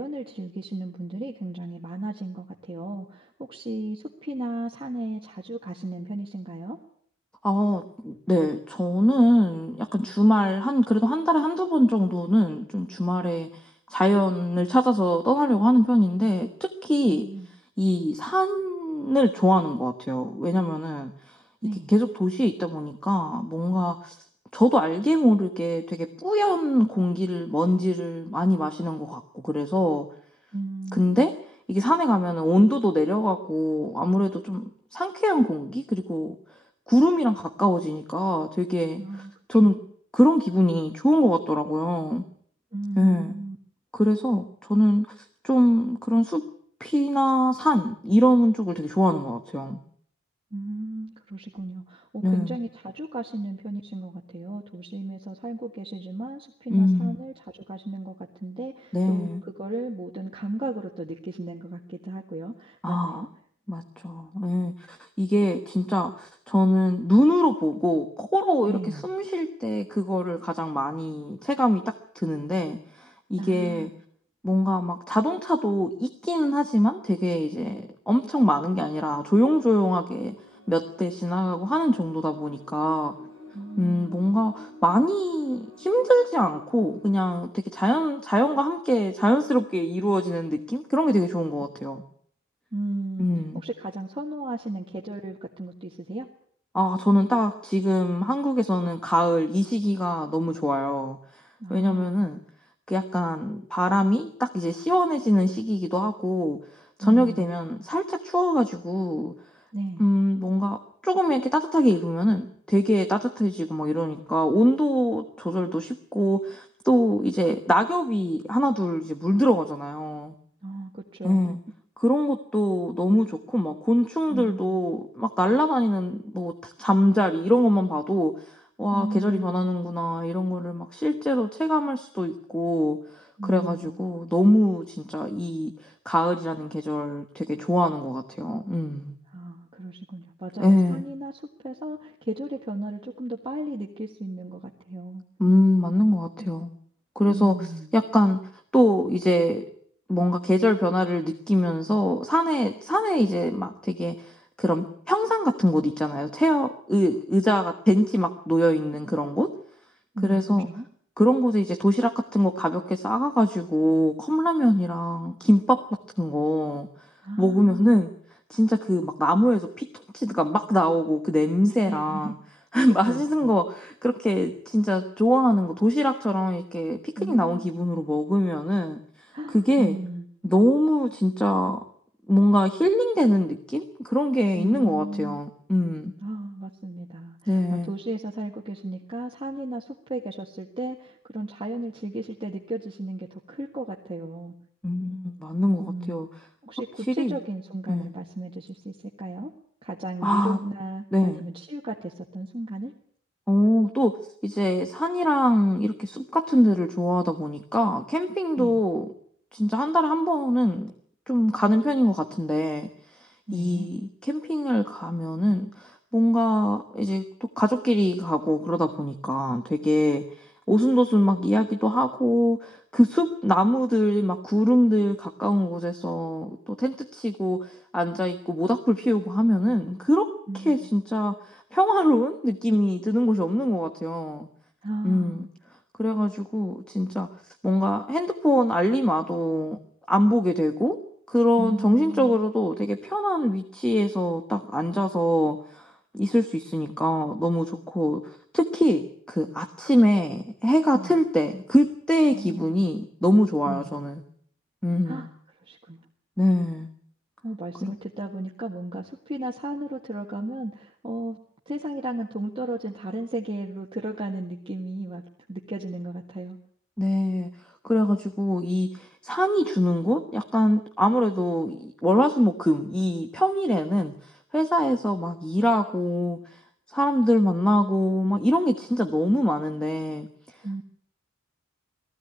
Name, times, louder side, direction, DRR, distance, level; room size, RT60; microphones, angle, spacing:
voice 1, 0.0-6.8 17.1-17.5 21.6-21.9 30.5-31.2 39.0-39.3 39.6-39.8 42.7-43.6 50.5-57.3 57.7-63.3 68.7-69.0 73.4-73.9 83.5-84.2 92.7-93.3 93.5-96.3 101.6-102.3 107.0-107.5 109.7-110.1 120.6-121.5 124.3-124.8 128.9-129.8 133.4-134.0 139.3-141.3 141.6-145.2 146.4-146.5 147.2-147.9 160.1-160.9 167.2-168.1 171.9-172.3 173.0-173.2 177.2-177.7 179.3-180.3 184.6-185.4 186.2-194.5 195.8-196.3 196.6-199.5 199.8-202.9 208.6-208.8 213.5-214.0 230.5-230.9 234.8-235.5 241.6-242.4 250.9-251.1 252.3-252.8 253.6-253.9 255.0-255.3 255.6-256.0 257.4-261.4 261.7-265.2 265.5-266.6 280.6-280.8, right 2 dB, 25° right, 0 dB, 1.6 m, -34 dB
voice 2, 7.4-17.2 17.8-21.3 21.9-24.2 24.5-30.1 30.9-31.3 31.7-36.3 36.9-39.0 39.5-39.8 40.1-42.2 43.0-43.3 43.9-46.4 46.8-49.8 52.2-52.6 56.7-57.2 58.9-59.4 62.8-63.2 63.7-73.9 74.4-80.3 80.7-83.1 83.8-92.0 93.2-93.6 96.7-101.2 101.7-102.4 102.9-106.6 107.0-109.3 110.0-120.3 121.2-121.6 122.0-139.2 140.6-141.0 145.4-146.7 147.1-147.6 147.9-148.4 148.7-149.6 150.1-159.5 160.2-160.7 161.2-165.8 166.2-166.9 167.4-168.1 168.5-169.9 170.1-172.4 172.7-179.0 179.5-180.0 180.4-181.8 182.3-186.1 187.5-187.9 194.8-196.3 197.1-197.4 197.9-198.1 200.2-200.6 201.1-201.4 203.5-204.1 204.4-209.1 209.5-210.9 211.3-214.0 214.3-230.3 230.5-234.5 235.0-235.5 236.0-237.3 237.6-239.8 240.1-241.0 241.3-254.2 254.8-255.3 256.4-256.9 257.8-258.0 267.0-267.5 267.8-274.1 274.5-276.4 276.9-280.3, equal, 5° left, 6 dB, 1.2 m, -23 dB
sound 1, 78.7-87.2, left 2 dB, 75° left, 6.4 m, -48 dB
19.5 x 15.0 x 9.7 m, 0.62 s
head